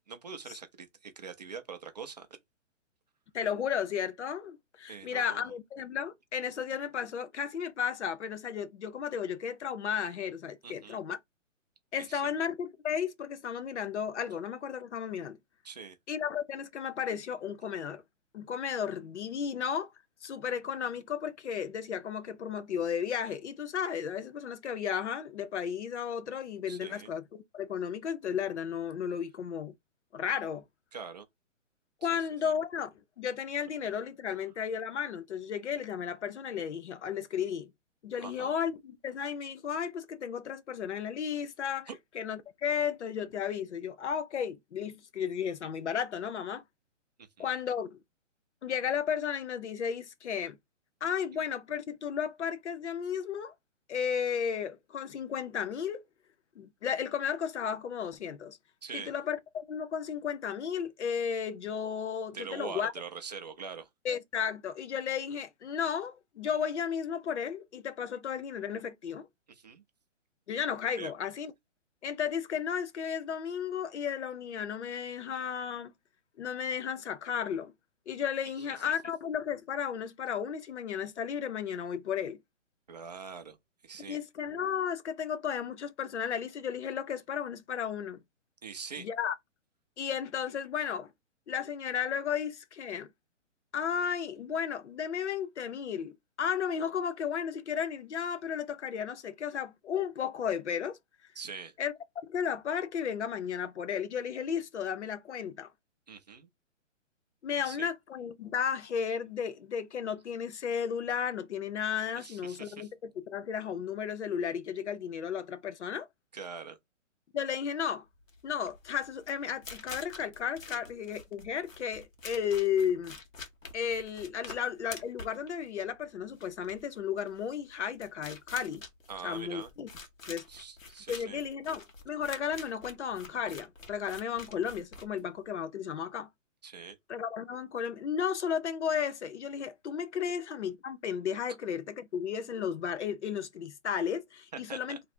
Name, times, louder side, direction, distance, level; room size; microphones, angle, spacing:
voice 1, 0.1-2.3 4.9-5.5 10.6-11.0 12.0-12.4 15.6-16.0 26.7-27.1 30.9-31.3 32.0-32.3 38.2-38.5 41.9-42.0 47.4-47.5 58.8-59.1 62.3-63.9 69.5-69.8 71.0-71.1 82.9-83.6 83.8-84.2 88.6-89.1 101.4-101.7 106.1-106.5 107.5-107.9 112.1-112.9 116.3-116.8 120.7-120.8 124.4-124.5 129.1-129.7 130.5-131.4 136.6-137.0 144.5-145.0, right 5 dB, 35° right, 0.5 m, -43 dB
voice 2, 3.3-11.2 11.9-15.4 16.1-18.0 18.3-19.9 20.2-29.7 30.1-30.6 32.0-37.7 38.0-41.9 42.1-46.6 47.4-48.0 48.6-50.6 51.0-53.5 53.9-56.0 56.6-58.6 58.9-62.9 64.0-69.3 70.5-71.5 72.0-75.9 76.4-77.7 78.1-82.4 84.1-88.2 89.0-89.3 90.0-91.1 91.5-93.1 93.7-101.0 101.8-101.9 102.2-105.7 107.4-116.1 117.3-118.0 118.4-123.2 123.7-128.8 129.2-129.9 130.3-130.4 131.1-136.3 137.1-145.0, left 8 dB, 60° left, 0.7 m, -34 dB
sound 1, 118.2-135.6, left 4 dB, 90° left, 1.3 m, -47 dB
3.1 x 2.5 x 4.2 m
hypercardioid pair, 165°, 38 cm